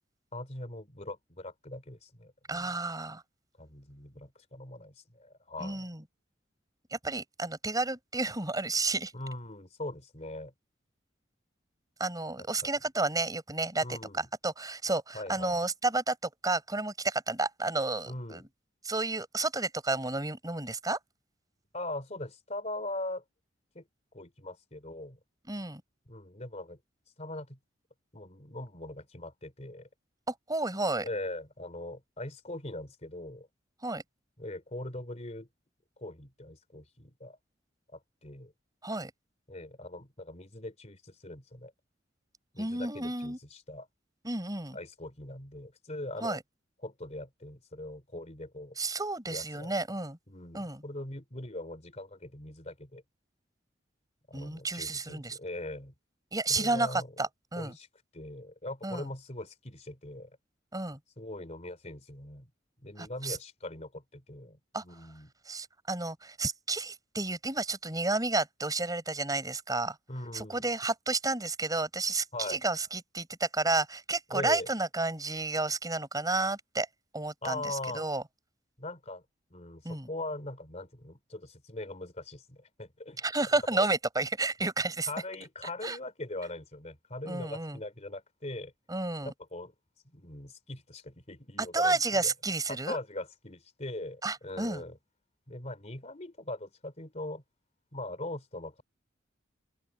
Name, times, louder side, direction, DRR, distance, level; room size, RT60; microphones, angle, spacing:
voice 1, 0.3-2.8 3.6-5.9 9.1-10.5 12.4-12.5 13.8-14.3 15.1-15.6 18.1-18.5 21.7-23.2 23.7-23.9 24.1-25.2 26.1-26.8 27.2-27.6 28.1-29.9 31.0-33.5 34.4-35.5 36.0-37.4 37.9-38.5 39.5-41.7 42.5-43.9 44.7-46.4 46.8-48.8 49.3-49.7 50.3-53.0 54.3-55.9 56.5-57.1 57.6-57.9 58.1-60.3 61.2-62.5 62.8-65.3 70.1-70.6 72.3-72.6 74.3-74.7 77.4-78.1 78.8-79.2 79.5-83.2 83.7-83.9 85.1-88.7 89.2-89.7 90.1-92.3 92.7-95.0 95.5-97.4 97.9-98.8, left 2 dB, 35° left, 3.5 m, -41 dB
voice 2, 2.5-3.2 5.6-6.0 6.9-9.1 12.0-16.2 16.4-18.4 18.8-21.0 25.5-25.8 30.3-31.1 33.8-34.0 38.8-39.1 42.6-43.4 44.2-44.8 46.2-46.4 48.8-50.2 50.5-50.8 54.3-55.4 56.3-57.8 58.8-59.1 60.7-61.0 63.0-63.4 64.7-64.8 65.5-70.0 70.3-76.9 77.1-78.2 79.8-80.1 83.2-85.1 85.8-86.0 87.3-87.8 88.9-89.3 91.6-93.0 94.2-94.8, right 2 dB, 20° right, 5.3 m, -31 dB
open air
head